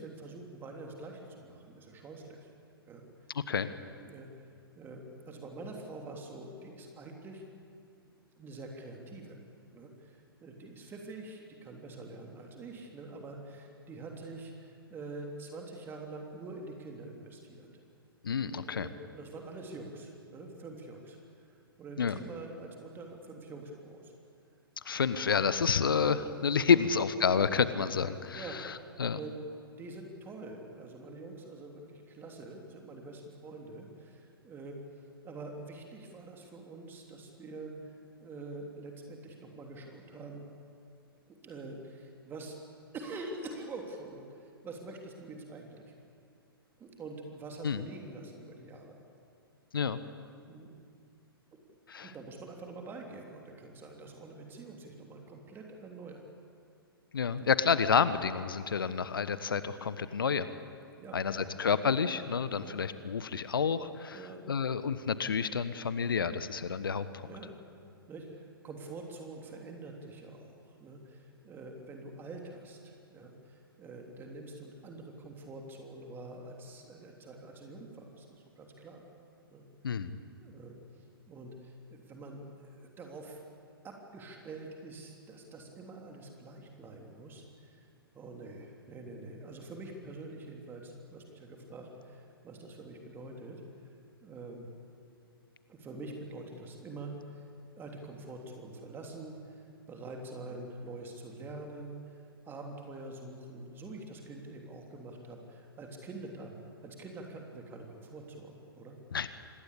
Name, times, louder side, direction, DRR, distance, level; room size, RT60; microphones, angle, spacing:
voice 1, 0.0-2.5 2.9-3.0 4.0-7.4 8.4-9.4 9.7-17.7 18.5-24.1 25.0-25.1 28.3-29.4 29.8-40.5 41.3-42.6 42.9-45.9 46.8-49.0 50.5-50.7 51.5-51.6 52.0-56.2 57.3-57.5 61.0-61.5 62.5-62.8 64.1-64.4 67.3-67.5 68.1-79.0 79.5-79.7 80.4-83.4 83.8-87.9 88.1-93.9 94.2-94.7 95.7-97.4 97.8-102.2 102.5-106.5 106.8-109.0, right 2 dB, 15° right, 2 dB, 3.1 m, -46 dB
voice 2, 3.3-3.7 18.2-18.9 22.0-22.2 24.8-28.7 29.0-29.2 47.6-47.9 49.7-50.0 51.9-52.1 57.1-60.5 61.1-64.2 64.5-67.1 79.8-80.1 109.1-109.3, left 6 dB, 65° left, 13 dB, 1.2 m, -29 dB
26.0 x 20.0 x 8.5 m, 2.4 s
figure-of-eight pair, 115°, 13 cm